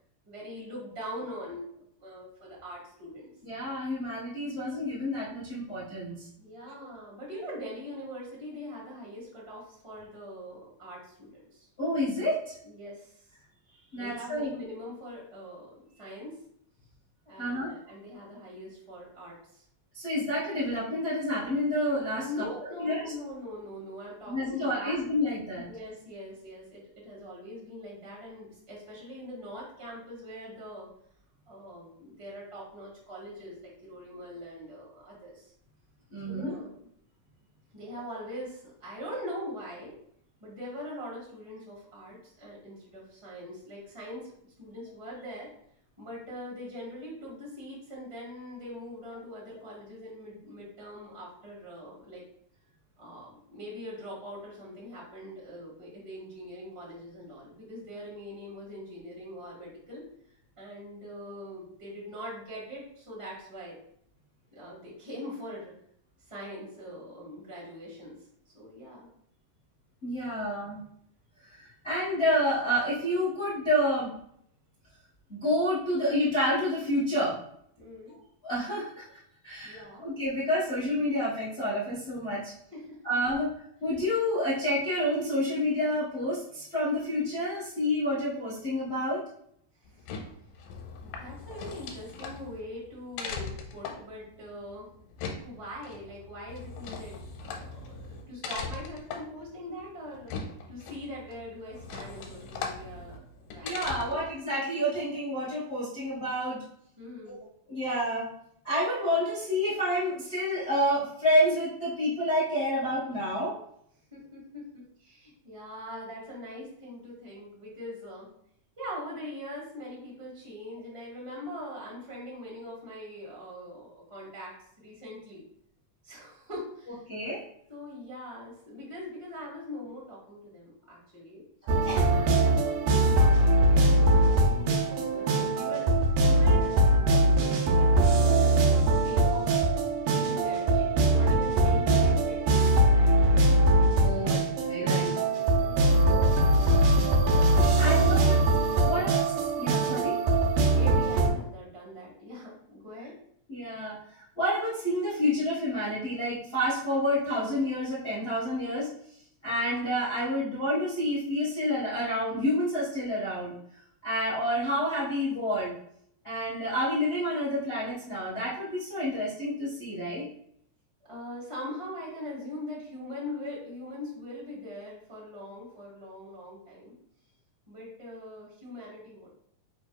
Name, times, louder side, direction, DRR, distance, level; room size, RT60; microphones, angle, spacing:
voice 1, 0.2-3.3 6.4-11.7 12.6-13.2 13.9-16.4 17.2-19.6 22.2-25.0 25.5-30.9 31.5-35.5 36.2-36.7 37.7-40.0 40.4-44.3 44.6-45.5 46.0-52.2 53.0-60.0 60.6-63.8 64.5-65.7 66.2-68.1 68.4-69.1 77.8-78.1 79.6-80.0 82.7-83.0 89.8-90.1 91.0-94.9 95.4-100.3 100.7-104.2 107.0-107.4 114.1-118.3 118.8-125.4 126.0-127.0 127.7-131.4 132.1-135.9 136.1-139.6 140.1-143.6 144.0-144.4 144.8-145.2 145.5-146.6 147.8-148.5 148.8-149.1 150.7-153.1 171.1-176.9 177.7-179.3, left 1 dB, 20° right, -6 dB, 0.7 m, -42 dB
voice 2, 3.4-6.3 11.8-12.5 13.9-14.5 17.4-17.7 19.9-22.4 22.8-23.0 24.3-25.6 36.1-36.5 70.0-70.8 71.5-74.1 75.3-77.4 78.4-79.1 79.4-82.5 83.0-83.5 83.8-89.2 103.6-106.6 107.3-107.4 107.7-108.3 108.6-113.6 127.1-127.4 131.9-132.1 144.0-145.1 147.3-148.4 148.8-149.2 149.6-150.2 153.5-158.9 159.4-163.5 164.0-165.7 166.2-170.3, equal, 65° left, -8 dB, 0.6 m, -29 dB
sound 1, 89.9-104.4, left 5 dB, 85° left, 2.2 m, -40 dB
sound 2, 131.7-151.3, right 1 dB, 85° right, 2.3 m, -22 dB
5.1 x 4.4 x 2.2 m, 0.68 s
omnidirectional pair, 3.7 m